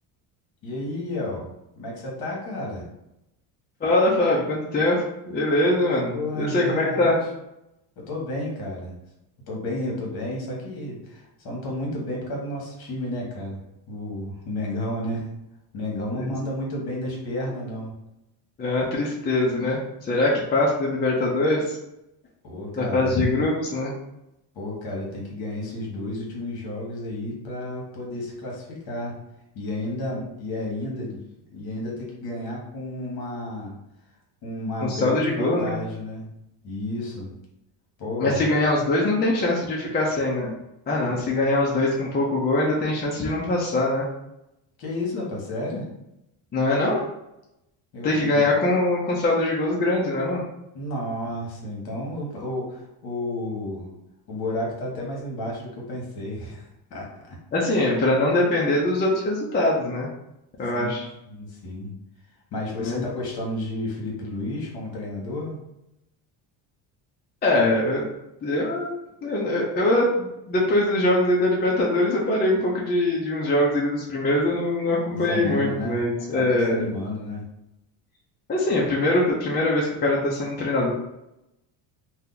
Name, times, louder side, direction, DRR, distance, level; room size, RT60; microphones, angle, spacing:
voice 1, 0.6-2.9 6.0-7.2 8.0-9.0 9.5-13.6 13.9-15.3 15.7-17.9 22.4-23.1 24.5-29.2 29.5-31.2 31.5-33.8 34.4-36.3 36.6-37.3 38.0-38.4 44.8-45.9 47.9-48.4 50.7-53.9 54.3-57.8 60.8-60.9 61.3-61.9 62.5-65.6 75.1-76.0 76.3-77.5, left 1 dB, 50° left, -2 dB, 1.3 m, -32 dB
voice 2, 3.8-7.1 16.2-16.3 18.6-21.8 22.8-23.9 34.8-35.7 38.2-40.5 40.9-44.1 46.5-47.0 48.0-50.4 57.5-60.1 60.6-61.1 62.8-63.1 67.4-68.1 68.4-68.9 69.2-76.9 78.5-80.9, left 2 dB, 20° left, -3 dB, 0.5 m, -22 dB
2.7 x 2.3 x 3.8 m, 0.88 s
cardioid pair, 120°, 46 cm